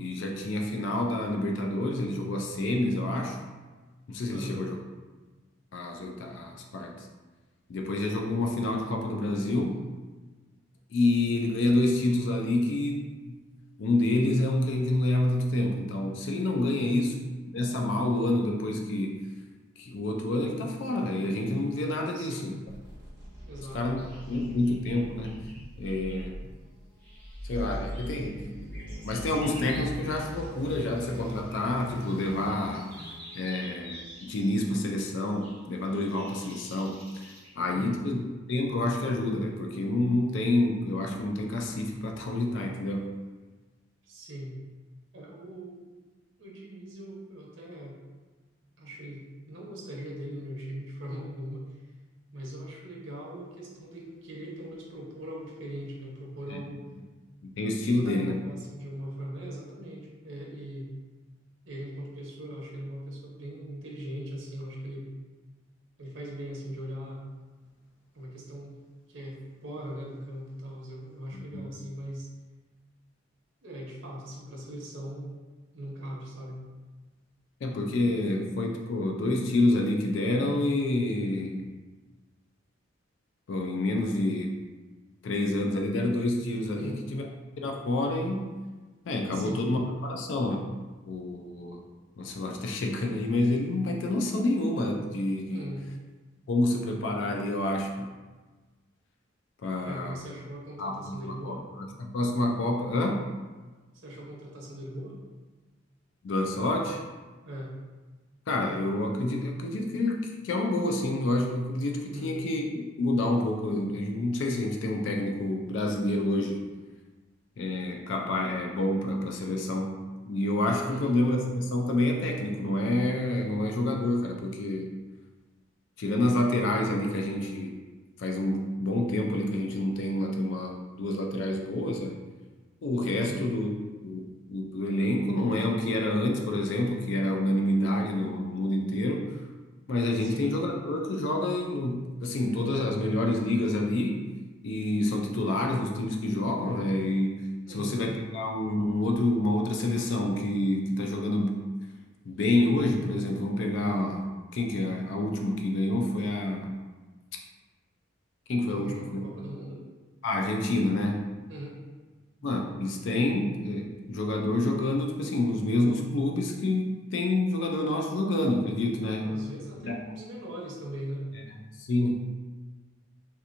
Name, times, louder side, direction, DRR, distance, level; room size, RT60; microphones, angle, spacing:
voice 1, 0.0-3.4 4.1-4.8 5.7-7.1 7.7-9.8 10.9-13.4 13.8-17.1 17.5-19.2 19.8-22.6 23.7-24.0 24.3-25.4 25.8-26.4 27.4-28.3 29.0-32.9 33.3-38.2 38.5-43.1 56.5-56.6 57.4-58.4 71.3-71.6 77.6-81.7 83.5-84.5 85.2-87.2 87.6-88.5 89.1-90.8 91.1-91.8 92.2-95.6 96.5-98.1 99.6-100.1 100.8-101.9 102.1-103.2 106.2-107.0 108.5-116.6 117.6-119.9 120.2-124.9 126.0-127.7 128.2-132.1 132.8-133.7 134.0-134.2 134.5-139.4 139.9-144.2 144.6-151.6 152.3-156.8 158.5-159.3 160.2-161.2 162.4-169.3 169.8-170.0 171.8-172.1, left 1 dB, 65° left, 1 dB, 0.4 m, -28 dB
voice 2, 4.3-4.6 16.7-17.0 22.1-22.5 23.4-23.8 37.7-38.0 44.0-44.6 45.1-45.8 46.4-48.0 48.8-51.8 52.3-56.8 57.9-60.9 61.6-65.1 66.0-67.2 68.1-68.8 69.1-72.3 73.6-75.4 75.7-76.6 86.8-87.0 89.3-89.6 95.5-95.9 99.8-101.7 103.9-105.2 107.4-107.7 112.1-112.4 120.9-121.2 133.2-133.5 140.2-140.5 147.6-148.0 158.7-159.8 161.5-161.8 169.2-171.3, equal, 85° right, -2 dB, 0.8 m, -40 dB
sound 1, 22.7-33.5, equal, 15° right, 1.1 m, -42 dB
sound 2, 24.0-26.3 27.0-37.5, equal, 10° left, 1.1 m, -50 dB
3.3 x 2.8 x 2.5 m, 1.3 s
head